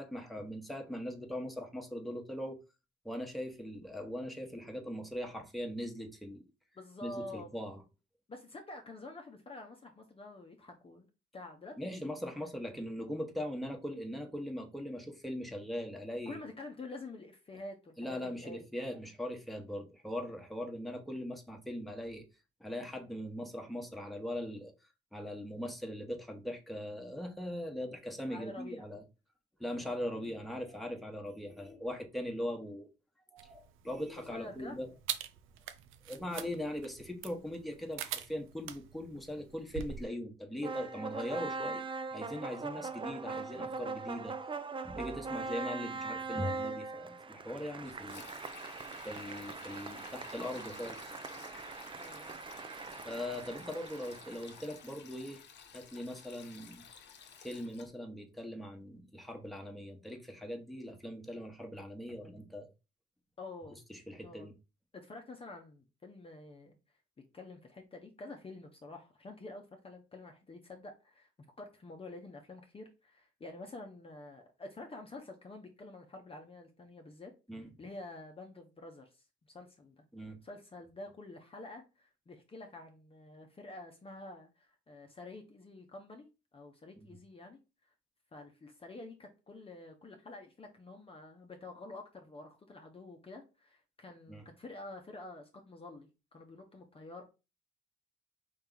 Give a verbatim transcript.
ما من ساعة ما الناس بتوع مسرح مصر دول طلعوا، وانا شايف ال... وانا شايف الحاجات المصريه حرفيا نزلت في ال... نزلت في بالظبط. القاع. بس تصدق كان زمان الواحد بيتفرج على مسرح مصر ده ويضحك وبتاع، دلوقتي ماشي ايه؟ مسرح مصر، لكن النجوم بتاعه ان انا كل ان انا كل ما كل ما اشوف فيلم شغال كل ما الاقي. تتكلم تقول لازم الافيهات لا والحاجات لا، مش الافيهات. الافيهات، مش حوار افيهات برضه، حوار حوار ان انا كل ما اسمع فيلم الاقي الاقي حد من مسرح مصر على الولد، على الممثل اللي بيضحك ضحكه اللي هي ضحكه سامجه علي دي، ربيع. على. لا مش علي ربيع، انا عارف عارف علي ربيع، واحد تاني اللي هو ابو، اللي هو بيضحك على اسمه طول كده. ده. ما علينا يعني، بس في بتوع كوميديا كده حرفيا كل كل مسلسل كل فيلم تلاقيهم. طب ليه؟ طيب طب ما تغيروا شويه، عايزين عايزين ناس جديده، عايزين افكار جديده. تيجي تسمع تلاقيه مقلد مش عارف فيلم اجنبي، ففي الحوار يعني في ال... في, ال... في ال... تحت الارض خالص. آه طب انت برضو لو لو قلت لك برضو ايه، هات لي مثلا فيلم مثلا بيتكلم عن الحرب العالميه، انت ليك في الحاجات دي، الافلام بتتكلم عن الحرب العالميه ولا انت اه مستش في الحته اه دي؟ اتفرجت مثلا عن فيلم آه، بيتكلم في الحته دي، كذا فيلم بصراحه، افلام كتير قوي اتفرجت عليها بيتكلم عن الحته دي. تصدق لما فكرت في الموضوع لقيت ان افلام كتير، يعني مثلا آه، اتفرجت على مسلسل كمان بيتكلم عن الحرب العالميه الثانيه بالذات، امم اللي هي باند اوف براذرز. المسلسل ده امم المسلسل ده كل حلقه بيحكي لك عن آه، فرقه اسمها آه، سريه ايزي كومباني او سريه ايزي يعني. فالسريه دي كانت كل كل حلقه بيحكي لك ان هم بيتوغلوا اكتر ورا خطوط العدو وكده. كان كانت فرقه فرقه اسقاط مظلي، كانوا بينطوا من الطياره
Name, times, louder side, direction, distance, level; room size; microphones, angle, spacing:
voice 1, 0.0-2.6 3.0-6.5 7.0-7.8 11.8-16.4 18.0-22.2 22.6-24.7 25.1-29.0 29.6-32.9 33.3-34.9 36.1-41.8 42.1-44.4 44.8-48.3 49.0-51.1 53.0-55.4 55.7-56.8 57.4-62.7 63.9-64.5 77.5-77.7 80.1-80.4 87.0-87.1 94.3-94.4, left 1 dB, ahead, 1.1 m, -40 dB
voice 2, 6.8-7.5 8.3-11.1 11.3-12.1 16.3-18.6 28.3-28.9 34.3-34.8 51.9-52.5 63.4-63.8 64.2-64.5 64.9-66.7 67.3-71.3 71.6-77.3 77.8-80.0 80.4-86.3 86.5-87.9 88.3-97.2, left 2 dB, 30° left, 0.8 m, -48 dB
sound 1, 33.4-40.1, right 10 dB, 90° right, 0.5 m, -44 dB
sound 2, 40.6-54.8, right 4 dB, 25° right, 0.5 m, -41 dB
Sink (filling or washing), 47.8-57.9, left 7 dB, 60° left, 0.9 m, -54 dB
4.6 x 2.9 x 3.8 m
cardioid pair, 90°, 20 cm